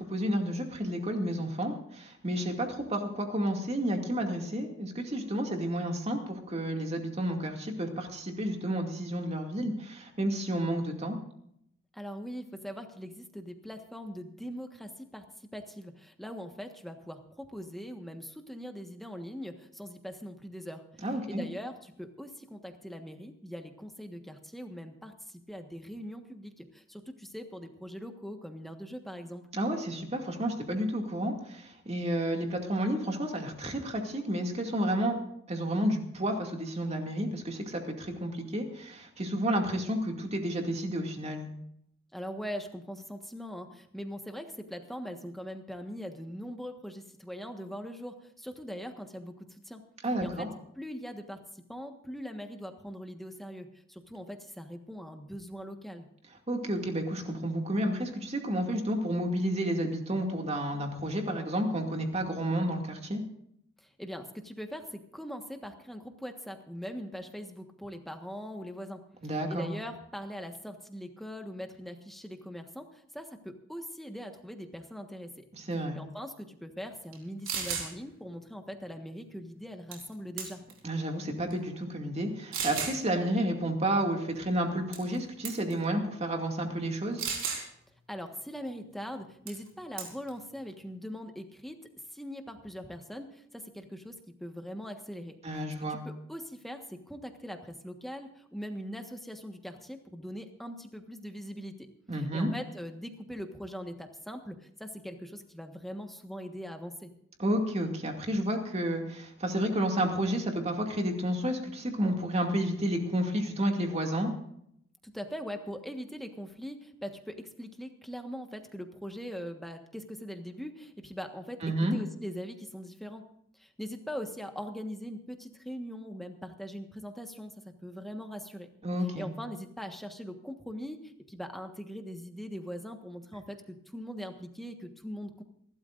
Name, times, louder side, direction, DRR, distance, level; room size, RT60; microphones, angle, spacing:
voice 1, 0.0-11.2 21.0-21.4 29.5-35.2 35.5-41.5 50.0-50.5 56.5-63.2 69.2-69.7 75.5-76.0 80.8-87.3 95.4-96.0 102.1-102.5 107.4-114.3 121.6-121.9 128.8-129.3, right 1 dB, 30° right, 3 dB, 2.4 m, -31 dB
voice 2, 11.9-25.2 25.5-29.4 42.1-49.8 50.2-50.5 50.8-51.4 51.7-56.1 63.8-69.0 69.3-75.4 75.9-80.6 88.1-101.9 102.1-107.1 115.0-123.2 123.6-128.7 129.1-135.4, equal, ahead, 5 dB, 1.4 m, -41 dB
sound 1, 77.1-77.2 77.4-77.9 79.9-80.1 80.4-80.8 81.5-81.6 82.5-83.0 84.9-85.2 85.4-85.7 87.2-87.6 89.5-89.7 90.0-90.3, right 6 dB, 85° right, 4.2 m, -34 dB
28.0 x 12.5 x 2.6 m, 0.71 s
head